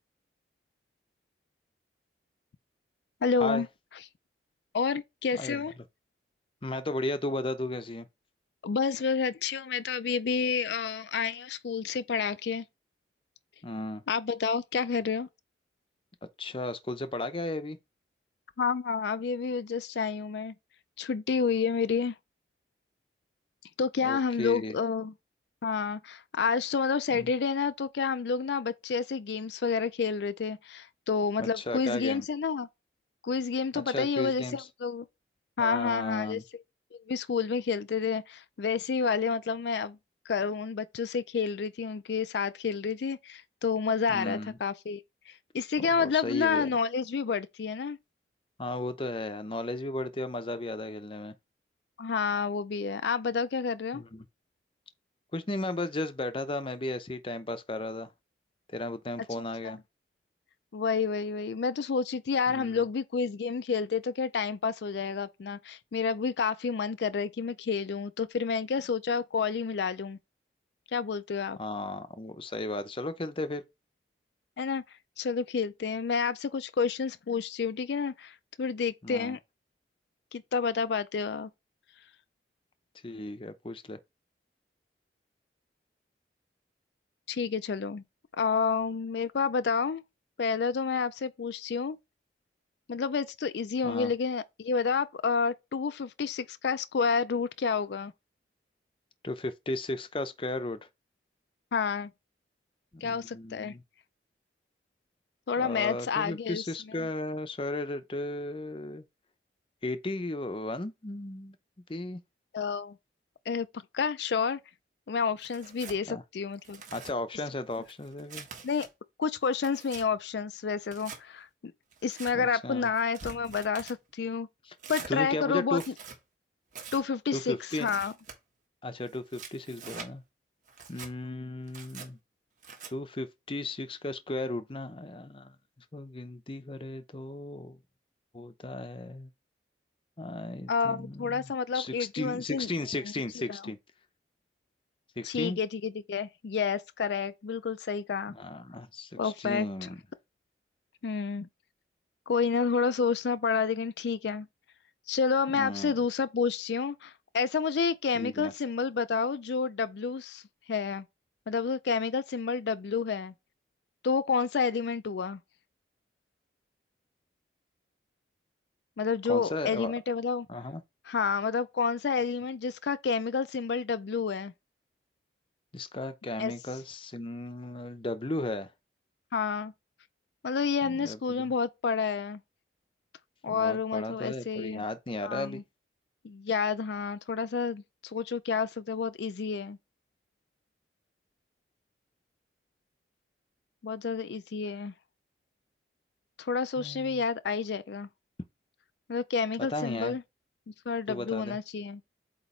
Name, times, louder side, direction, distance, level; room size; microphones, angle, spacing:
voice 1, 3.2-3.7 4.7-5.7 8.6-12.6 14.1-15.3 18.6-20.5 21.0-22.2 23.8-25.1 25.6-32.7 33.2-35.0 35.6-36.4 37.1-40.0 40.3-48.0 52.0-54.0 59.6-59.8 60.7-70.2 70.9-71.6 74.6-74.8 75.2-79.4 80.3-81.5 87.3-88.0 88.3-90.0 90.4-92.0 92.9-98.1 101.7-102.1 103.0-103.7 105.5-106.6 106.9-107.1 112.5-113.0 113.5-113.7 113.9-114.6 115.1-116.8 118.6-118.9 119.2-121.5 122.0-124.5 124.9-125.8 126.9-128.1 140.7-142.7 143.5-143.6 145.2-148.3 149.2-149.9 151.0-151.5 152.3-154.5 155.1-160.4 160.7-161.0 161.5-163.3 164.0-165.4 169.0-170.5 171.1-174.5 176.4-176.5 179.3-179.7 180.4-182.4 183.4-184.8 185.2-185.6 186.2-189.8 193.8-194.9 196.4-198.1 199.1-200.2 200.9-202.0, left 5 dB, 70° left, 0.4 m, -29 dB
voice 2, 5.3-5.6 6.6-8.1 13.6-14.0 16.4-17.8 24.0-24.8 27.1-27.3 31.4-32.3 33.9-34.7 35.6-36.4 44.1-44.6 46.0-46.7 48.6-51.3 53.9-54.3 55.3-58.1 58.7-59.8 62.5-62.8 71.6-73.6 79.0-79.4 83.0-84.0 93.8-94.1 99.2-100.9 103.0-103.8 105.6-109.0 109.8-111.6 111.9-112.2 116.1-116.2 116.9-118.5 122.3-122.9 124.6-124.7 125.1-125.8 127.3-127.9 128.8-130.2 130.9-132.2 132.9-137.8 138.3-139.3 140.2-143.8 145.2-145.6 148.3-150.0 155.5-155.9 158.1-158.5 169.2-169.9 170.5-170.8 175.7-178.7 180.8-181.5 183.5-185.6 196.8-197.2 199.7-200.2 201.1-201.6, left 2 dB, 30° left, 0.6 m, -35 dB
Tearing, 115.4-116.0 116.5-117.1 117.7-118.9 119.4-120.1 120.8-121.2 121.9-122.3 122.9-124.0 124.8-125.1 125.7-126.2 126.7-127.0 127.7-128.4 129.1-130.1 130.7-131.1 131.7-132.1 132.6-132.9, right 5 dB, 45° right, 1.4 m, -45 dB
8.2 x 2.9 x 4.3 m
head